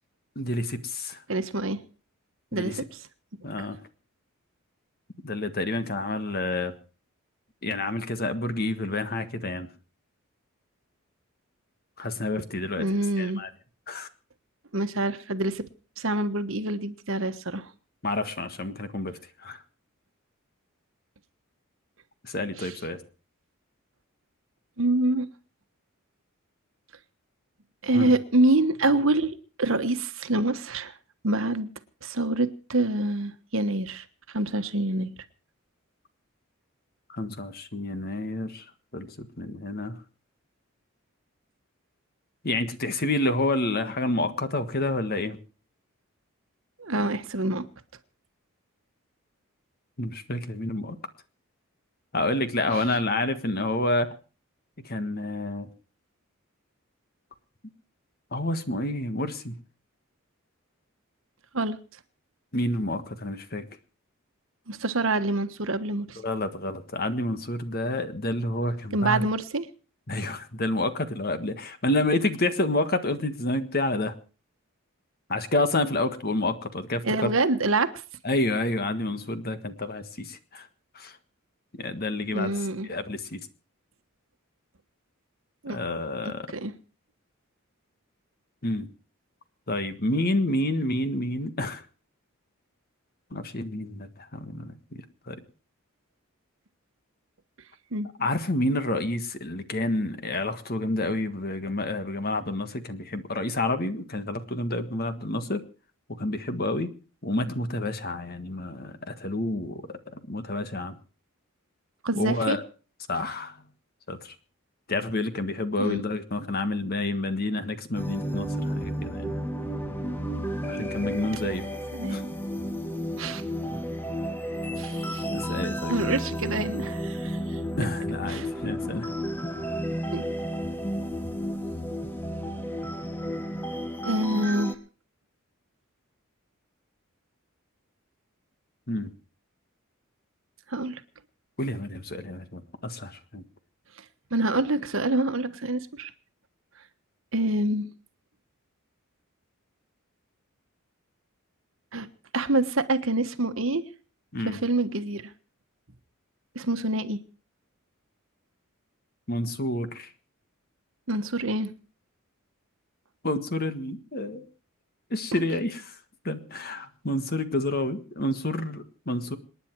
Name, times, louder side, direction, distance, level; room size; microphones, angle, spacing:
voice 1, 0.3-1.2 2.5-2.8 3.4-3.8 5.2-6.7 7.6-9.7 12.0-12.8 13.2-13.5 13.9-14.1 18.0-19.6 22.2-23.0 27.9-28.1 37.1-38.6 38.9-40.0 42.4-45.4 50.0-51.0 52.1-54.1 54.8-55.7 58.3-59.5 62.5-63.6 66.2-69.3 70.1-74.1 75.3-77.3 78.2-80.7 80.9-81.2 81.7-82.5 82.8-83.4 85.7-86.5 88.6-88.9 89.7-91.8 93.3-95.4 98.2-105.6 106.2-106.9 107.2-111.0 112.2-112.6 113.1-113.6 114.1-114.3 114.9-119.3 120.7-121.7 122.1-122.2 123.7-123.8 125.3-126.1 127.8-129.1 138.9-139.1 141.6-143.4 154.3-154.6 159.3-160.1 163.2-164.4 165.1-165.9 166.2-169.4, left 2 dB, 45° left, 1.6 m, -29 dB
voice 2, 1.3-1.8 2.5-3.0 12.8-13.4 14.7-15.6 16.0-17.7 22.6-22.7 24.8-25.2 27.8-30.9 31.2-31.7 32.0-35.1 46.8-47.6 52.7-52.8 61.5-61.8 64.7-66.2 68.9-69.7 77.0-77.9 82.3-82.9 85.6-85.8 86.5-86.7 97.9-98.1 112.0-112.6 115.8-116.0 121.9-122.2 123.2-123.4 124.8-125.2 125.9-127.6 128.3-128.5 130.1-130.2 134.0-134.7 140.7-141.0 144.3-146.1 147.3-147.9 151.9-152.1 152.3-153.8 154.4-155.2 156.5-157.2 161.1-161.7, right 2 dB, 65° right, 1.4 m, -26 dB
sound 1, 117.9-134.7, equal, 10° left, 1.3 m, -32 dB
27.5 x 10.0 x 4.7 m
head